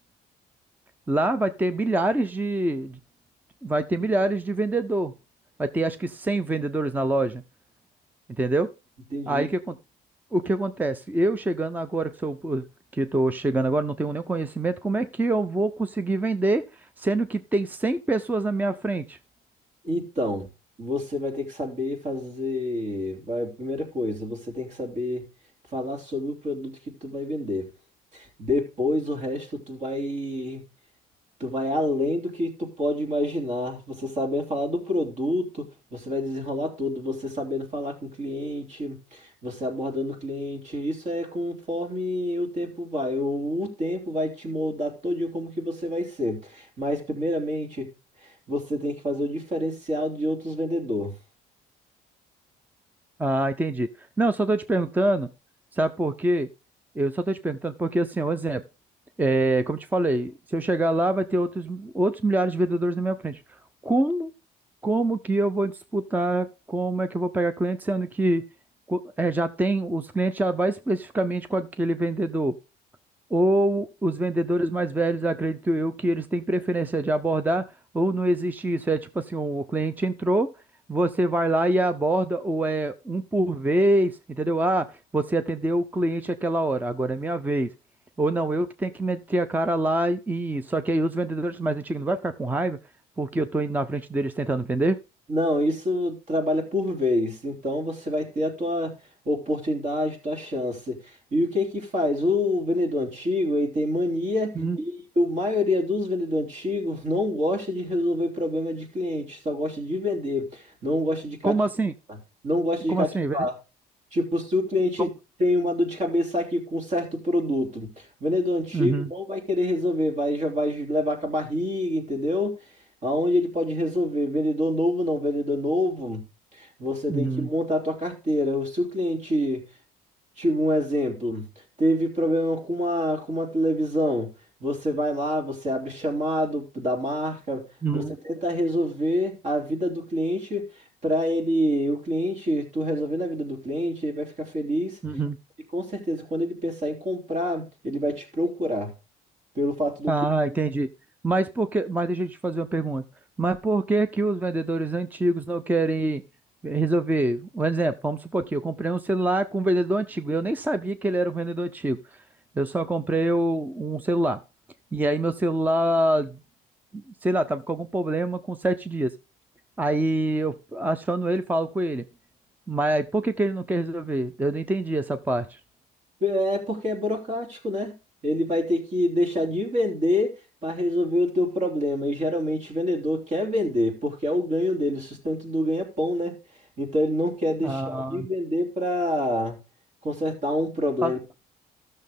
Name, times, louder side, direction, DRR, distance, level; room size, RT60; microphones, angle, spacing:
voice 1, 1.1-3.0 3.6-5.1 5.6-7.4 8.4-8.7 9.3-9.7 10.3-12.6 12.9-16.6 17.0-19.2 53.2-53.9 54.2-55.3 55.7-56.5 57.0-58.6 59.2-63.4 63.8-64.3 64.8-68.5 68.9-72.6 73.3-77.7 77.9-80.5 80.9-84.9 85.1-87.7 88.2-92.8 93.2-95.0 104.5-104.8 111.4-111.9 112.9-113.5 118.7-119.1 127.1-127.5 137.8-138.2 145.0-145.4 150.1-150.9 151.2-153.0 153.4-156.2 156.6-162.0 162.6-164.4 164.9-166.4 166.9-169.1 169.8-172.0 172.7-175.6 187.6-188.3 191.0-191.3, right 2 dB, 10° right, 12 dB, 0.6 m, -25 dB
voice 2, 9.1-9.5 19.8-20.5 20.8-25.2 25.7-26.7 27.0-27.7 28.1-30.6 31.4-47.9 48.2-51.1 95.3-98.9 99.2-111.6 112.4-113.5 114.1-115.1 115.4-122.6 123.0-126.2 126.5-129.6 130.4-131.5 131.8-134.3 134.6-137.6 137.9-145.0 145.7-148.9 149.5-150.1 176.2-178.0 178.2-180.3 180.6-186.4 186.8-189.6 190.0-191.3, left 1 dB, 45° right, 4 dB, 3.1 m, -27 dB
13.5 x 6.6 x 3.6 m, 0.28 s
cardioid pair, 110°, 17 cm